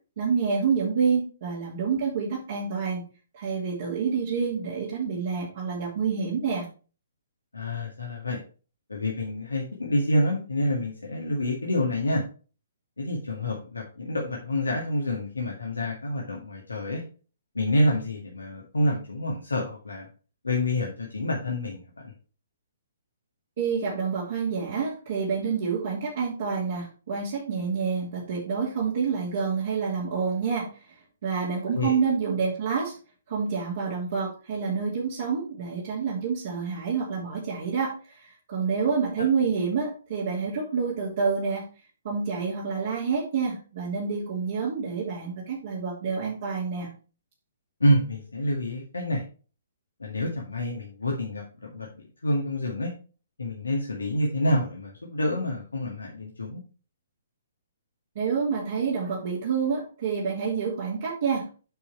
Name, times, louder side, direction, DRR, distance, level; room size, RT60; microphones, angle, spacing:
voice 1, 0.2-3.0 3.3-6.7 23.6-32.9 33.3-41.7 42.0-46.9 58.1-61.5, right 5 dB, 50° right, -4 dB, 2.8 m, -28 dB
voice 2, 7.5-8.4 8.9-12.2 13.0-17.0 17.5-20.1 20.4-22.1 31.7-31.9 47.8-49.2 50.0-52.9 53.4-56.6, left 1 dB, 80° left, -1 dB, 2.0 m, -27 dB
9.2 x 5.1 x 4.5 m, 0.36 s
figure-of-eight pair, 125°, 0 cm